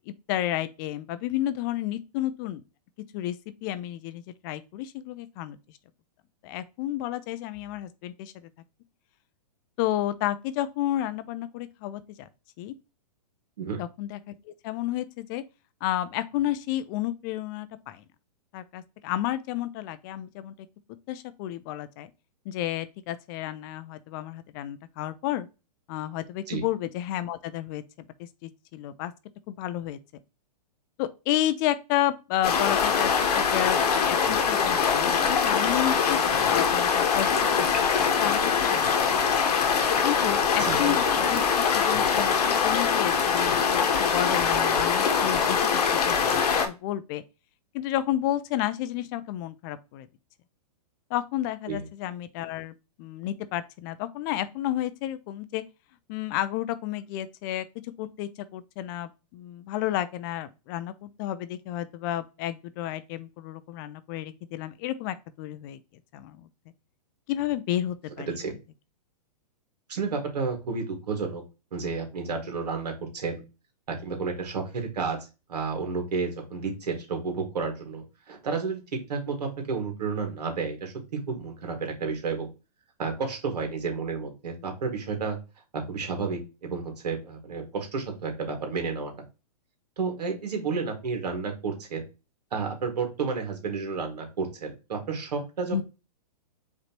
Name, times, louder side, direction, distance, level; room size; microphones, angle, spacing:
voice 1, 0.1-2.6 3.1-3.4 3.6-5.6 6.4-8.3 9.8-12.3 12.6-12.7 13.8-15.4 15.8-18.0 18.5-20.5 21.1-22.1 22.5-25.5 25.9-29.1 29.5-30.0 31.0-38.9 40.0-46.1 46.7-47.2 47.7-50.1 51.1-52.7 53.0-55.6 56.1-65.8 66.1-66.5 67.3-68.3 95.7-95.8, left 13 dB, 30° left, 0.4 m, -31 dB
sound 1, 32.4-46.7, left 6 dB, 75° left, 1.1 m, -23 dB
voice 2, 40.6-41.0 51.7-51.9 68.3-68.5 69.9-71.4 71.7-73.4 73.9-75.2 75.5-78.8 79.1-82.5 83.0-85.4 85.7-89.1 90.0-92.0 92.5-95.8, right 4 dB, 80° right, 2.0 m, -31 dB
5.1 x 3.1 x 2.9 m
hypercardioid pair, 135°, 20 cm